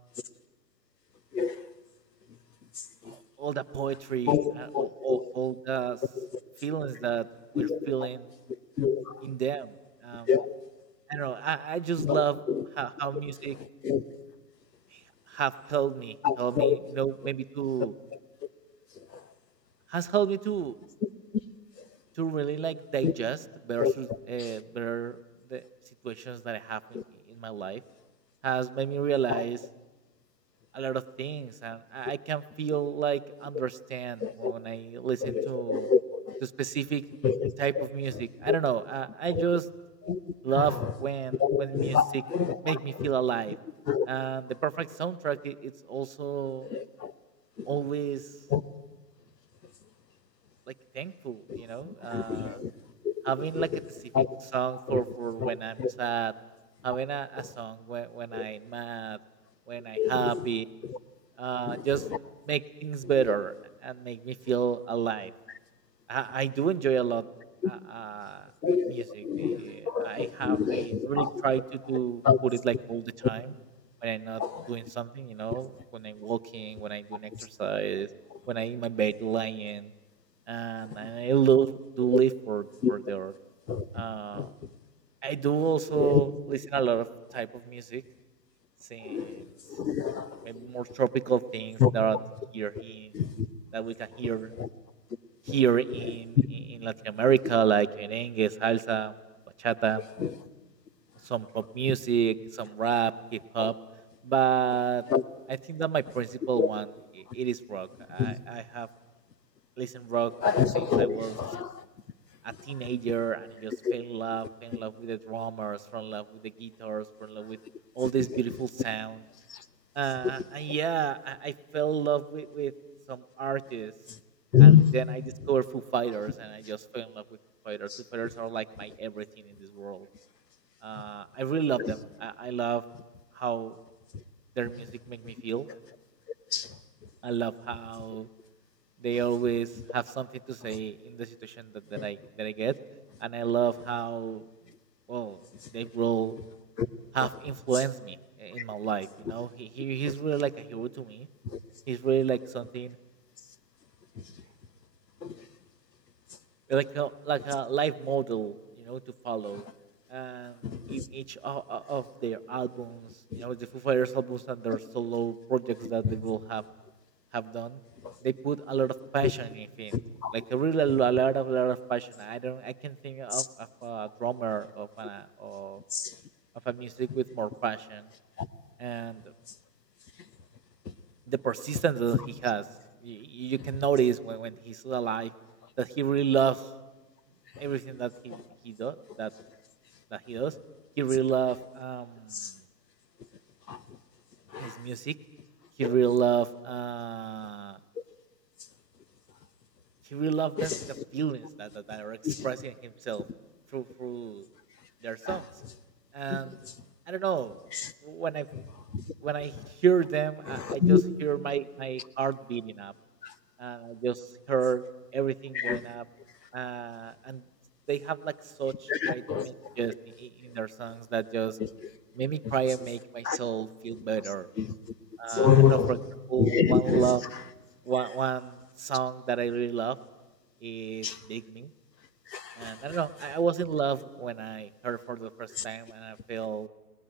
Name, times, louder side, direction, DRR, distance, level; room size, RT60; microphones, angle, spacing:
voice 1, 3.1-6.0 6.6-7.3 7.5-8.3 9.2-9.7 10.0-10.3 11.1-12.4 12.8-13.6 14.9-15.0 15.3-17.9 19.9-20.8 22.2-25.2 25.5-25.6 26.0-27.0 27.3-27.8 28.4-29.6 30.7-35.9 36.4-37.0 37.6-39.7 40.4-42.2 42.6-43.6 44.1-46.7 47.7-48.2 50.9-52.6 53.2-53.7 54.2-54.3 54.5-56.3 56.8-59.2 59.7-60.7 61.4-62.1 62.5-63.5 63.8-65.3 66.1-67.2 67.7-68.5 68.9-73.5 74.0-74.4 74.7-78.1 78.5-79.9 80.5-83.3 83.9-84.5 85.2-87.1 87.3-88.0 88.9-89.4 90.4-92.2 92.5-93.1 93.7-94.5 95.5-96.4 96.7-99.1 99.6-100.0 101.2-103.7 104.2-105.0 105.5-106.9 107.1-108.9 109.8-110.3 110.7-111.4 112.4-117.6 118.0-119.2 120.0-122.7 123.1-123.9 124.6-125.2 125.5-127.2 127.6-130.1 130.8-132.8 133.4-133.8 134.6-135.7 137.2-138.3 139.0-142.7 143.2-144.4 145.1-145.4 145.7-146.4 147.1-151.3 151.9-153.0 156.7-159.7 160.1-160.6 160.9-166.6 167.3-167.8 168.2-170.0 170.3-175.8 176.7-178.1 178.8-179.2 181.3-182.6 183.0-185.3 185.8-186.7 187.6-189.3 190.1-190.5 191.0-192.5 194.6-195.2 195.8-197.8 200.1-203.2 203.7-204.5 205.0-205.5 206.1-206.6 207.1-207.6 208.0-208.5 209.2-209.5 209.8-212.9 213.6-214.8 215.1-216.1 216.5-217.4 217.9-218.3 218.6-221.6 222.1-224.5 225.2-226.0 226.3-227.2 227.9-230.0 230.6-231.7 232.6-236.7, right 8 dB, 45° right, 13 dB, 0.7 m, -31 dB
voice 2, 4.3-5.3 7.6-7.9 8.8-9.2 10.3-10.5 12.0-12.6 13.8-14.0 16.2-16.8 21.0-21.1 23.0-23.1 23.8-23.9 26.9-27.0 34.2-34.5 35.2-36.4 37.2-37.8 38.5-38.6 39.3-39.4 40.1-40.2 40.6-40.9 41.4-43.1 43.9-44.1 46.7-47.1 47.6-47.7 48.5-48.6 51.5-52.7 53.0-53.1 53.6-53.7 54.1-54.3 54.9-55.0 55.4-55.9 58.3-58.4 60.0-60.4 60.9-61.0 61.7-61.8 67.6-67.7 68.6-68.9 69.2-71.3 72.2-72.4 74.4-74.7 82.8-82.9 83.7-83.8 84.3-84.5 85.9-86.2 89.0-89.4 89.7-90.3 91.8-91.9 93.1-93.5 94.6-94.7 96.4-96.5 100.2-100.3 103.6-103.7 105.1-105.2 106.6-106.7 108.2-108.3 110.4-111.7 113.8-113.9 124.5-125.0 127.9-128.0 131.8-131.9 136.5-136.7 142.0-142.1 146.8-146.9 155.2-155.3 160.6-161.0 163.3-163.4 166.0-166.1 168.0-168.1 169.2-169.3 169.9-170.3 173.3-173.4 175.9-176.1 178.4-178.5 192.3-192.5 193.7-193.8 194.5-194.8 195.8-195.9 200.6-200.7 202.2-202.5 205.2-205.4 206.3-206.4 207.8-207.9 208.9-209.0 210.5-211.0 213.2-213.3 215.5-215.8 218.9-219.5 223.2-223.4 224.6-224.7 225.3-225.9 226.4-227.2 231.0-231.2 232.3-232.8, left 8 dB, 80° left, 15 dB, 1.1 m, -26 dB
22.0 x 18.5 x 9.0 m, 1.1 s
hypercardioid pair, 155°, 49 cm